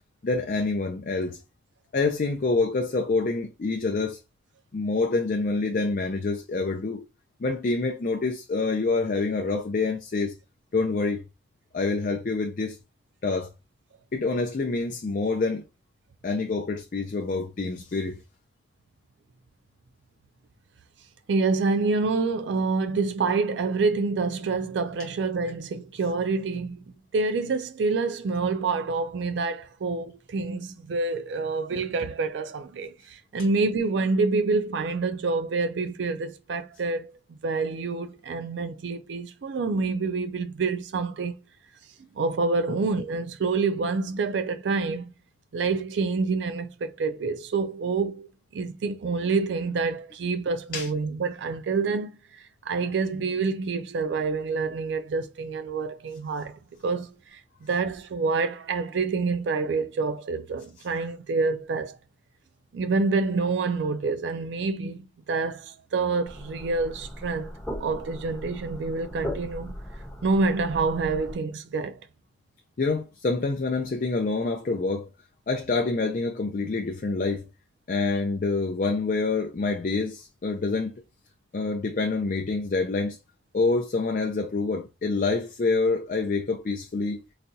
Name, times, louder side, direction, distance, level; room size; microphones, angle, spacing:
voice 1, 0.2-1.4 1.9-4.2 4.7-7.0 7.4-10.3 10.7-11.2 11.7-12.8 13.2-13.5 14.1-15.6 16.2-18.2 50.7-50.9 72.8-75.1 75.5-77.5 77.9-80.9 81.5-83.2 83.5-87.2, left 3 dB, 45° left, 0.4 m, -26 dB
voice 2, 21.3-26.8 27.1-37.1 37.4-41.3 42.2-45.1 45.5-62.0 62.7-67.5 67.8-69.7 70.2-72.0, right 4 dB, 75° right, 0.4 m, -27 dB
sound 1, 66.3-71.3, equal, ahead, 1.0 m, -38 dB
4.0 x 2.3 x 2.7 m
head